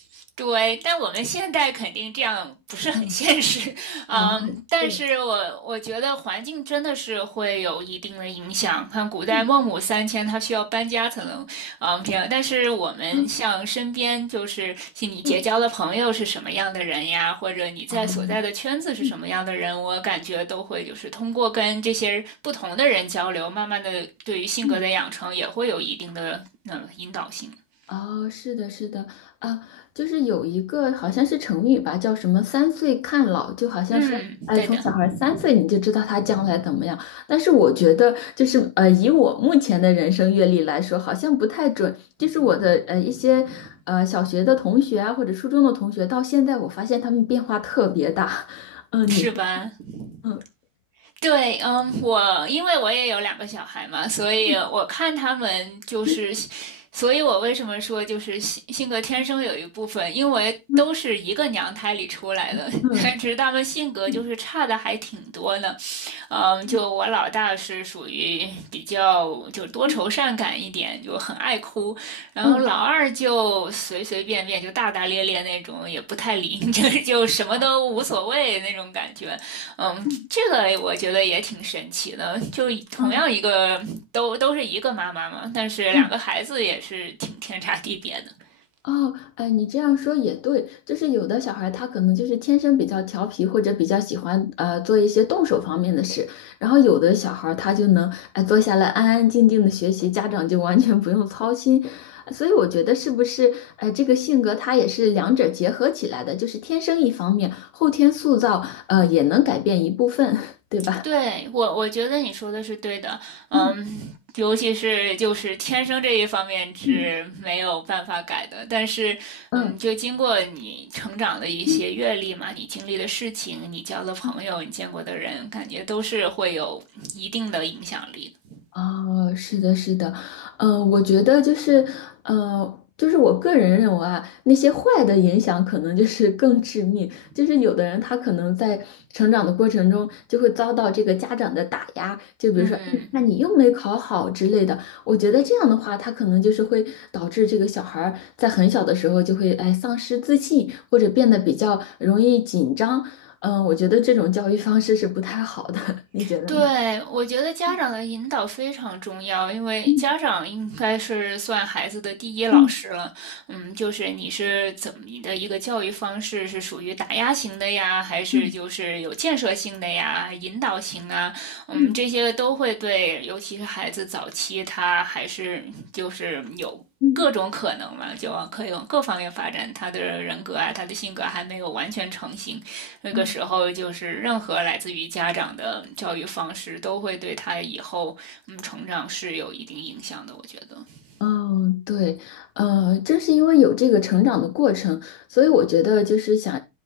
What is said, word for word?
对，但我们现在肯定这样不是很现实，嗯，但是我我觉得环境真的是会有一定的影响。看古代孟母三迁，他需要搬家才能，嗯，这样。但是我们像身边就是你结交的朋友是什么样的人呀，或者你在所在的圈子是什么样的人，我感觉都会就是通过跟这些不同的人交流，慢慢的对于性格的养成也会有一定的呃引导性。哦，是的，是的，啊，就是有一个好像是成语吧，叫什么“三岁看老”，就好像是，嗯，哎，对的，从小孩三岁你就知道他将来怎么样。但是我觉得，就是呃，以我目前的人生阅历来说，好像不太准。就是我的呃一些呃小学的同学啊，或者初中的同学，到现在我发现他们变化特别大。嗯，你，是吧？嗯对，嗯，我因为我也有两个小孩嘛，所以我看他们就是，所以我为什么说就是性性格天生有一部分，因为都是一个娘胎里出来的，但是他们性格就是差的还挺多的。嗯，就我老大是属于比较就多愁善感一点，就很爱哭，然后老二就随随便便就大大咧咧那种，也不太理，就就什么都无所谓那种感觉。嗯，这个我觉得也挺神奇的，就同样一个都都是一个妈妈嘛，但是两个孩子也是挺天差地别的。哦，哎，你这样说也对，就是有的小孩他可能就是天生比较调皮，或者比较喜欢呃做一些动手方面的事，然后有的小孩他就能哎坐下来安安静静的学习，家长就完全不用操心。所以我觉得是不是呃这个性格它也是两者结合起来的，就是天生一方面，后天塑造呃也能改变一部分，对吧？对，我我觉得你说的是对的，嗯，尤其是就是天生这一方面是没有办法改的，但是嗯，嗯就经过你成长的一些阅历嘛，你经历的事情，你交的朋友，你见过的人，感觉都是会有一定的影响力的。哦，是的，是的，呃，我觉得就是，呃，就是我个人认为啊，那些坏的影响可能就是更致命。就是有的人他可能在成长的过程中就会遭到这个家长的打压，就比如说，哎，嗯，那你又没考好之类的。我觉得这样的话，他可能就是会导致这个小孩儿在很小的时候就会哎丧失自信，或者变得比较容易紧张。嗯，我觉得这种教育方式是不太好的，你觉得呢？对，我觉得家长的引导非常重要，因为家长应该是算孩子的第一老师了。嗯，就是你是怎么你的一个教育方式是属于打压型的呀，还是就是有建设性的呀，引导型啊？嗯，这些都会对，尤其是孩子早期，他还是就是有各种可能嘛，就可以往各方面发展，他的人格啊，他的性格还没有完全成型。那个时候，就是任何来自于家长的教育方式，都会对他以后嗯成长是有一定影响的，我觉得。嗯，对，呃，正是因为有这个成长的过程，所以我觉得就是想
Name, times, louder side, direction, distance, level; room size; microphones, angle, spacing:
voice 1, 0.1-27.5 33.9-35.5 36.2-36.5 49.1-50.2 51.2-88.2 111.0-128.6 142.6-143.1 156.2-176.8 177.2-190.8, right 6 dB, 55° right, 1.2 m, -25 dB
voice 2, 4.1-4.5 4.8-4.9 9.3-9.4 13.1-13.3 15.2-15.4 17.9-18.4 19.0-19.1 24.6-24.8 27.9-34.2 34.5-49.3 50.2-50.4 54.5-54.6 56.1-56.2 60.7-60.8 62.5-63.1 64.1-64.2 69.9-70.0 72.4-72.6 80.0-80.2 83.0-83.2 85.9-86.1 88.8-111.0 113.5-113.7 116.9-117.1 119.5-119.8 121.7-121.8 124.2-124.4 128.7-156.7 157.7-157.8 159.9-160.1 162.5-162.7 168.3-168.5 171.7-172.0 177.0-177.2 183.1-183.3 191.2-196.6, left 12 dB, 90° left, 1.6 m, -20 dB
11.0 x 4.8 x 2.5 m
omnidirectional pair, 2.4 m